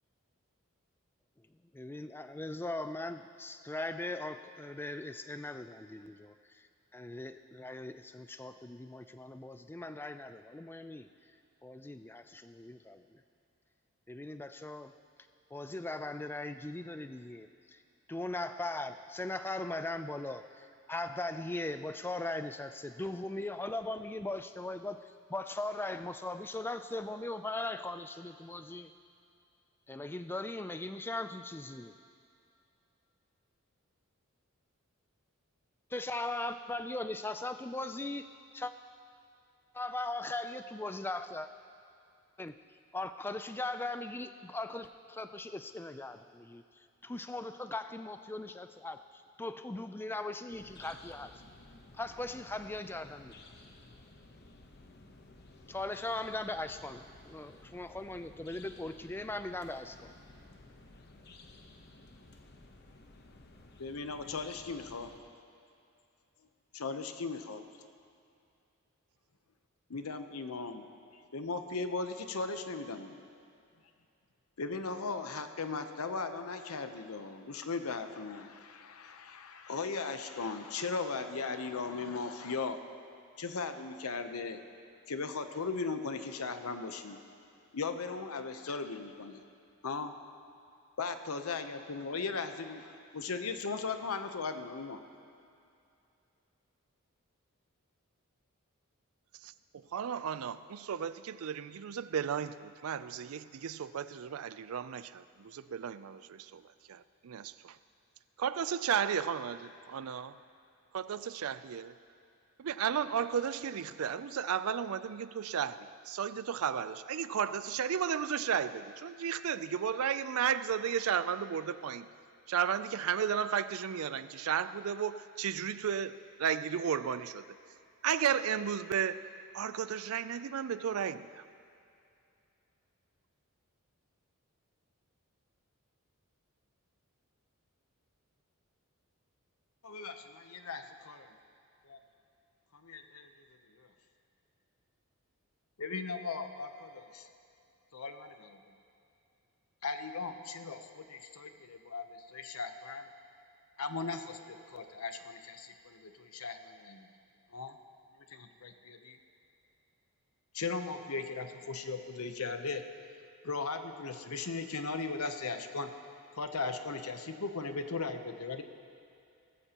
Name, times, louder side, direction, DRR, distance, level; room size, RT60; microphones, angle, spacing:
voice 1, 1.7-6.7 6.9-11.1 11.6-13.2 14.1-14.9 15.5-17.8 18.1-28.9 29.9-31.9 35.9-38.3 38.5-38.7 39.7-41.5 42.4-42.5 42.9-51.4 51.9-53.4 55.7-60.1, left 2 dB, 10° left, 10 dB, 0.3 m, -39 dB
sound 1, 50.5-65.2, left 2 dB, 50° left, 0.9 m, -55 dB
voice 2, 63.8-65.1 66.7-67.6 69.9-70.8 71.3-73.2 74.6-82.8 83.4-84.6 85.1-87.2 87.7-89.4 89.8-90.1 91.0-95.0 139.8-141.2 141.9-142.0 142.7-143.3 143.8-143.9 145.8-147.3 147.9-148.6 149.8-153.1 153.8-157.1 157.5-157.8 158.3-159.2 160.5-162.8 163.4-165.9 166.3-168.6, left 4 dB, 90° left, 8 dB, 0.8 m, -37 dB
voice 3, 99.9-106.6 106.9-107.8 108.4-110.4 110.9-111.9 112.6-122.1 122.5-127.4 128.0-129.3 129.5-131.4, right 8 dB, 80° right, 15 dB, 0.4 m, -33 dB
18.5 x 14.5 x 2.9 m, 2.5 s
head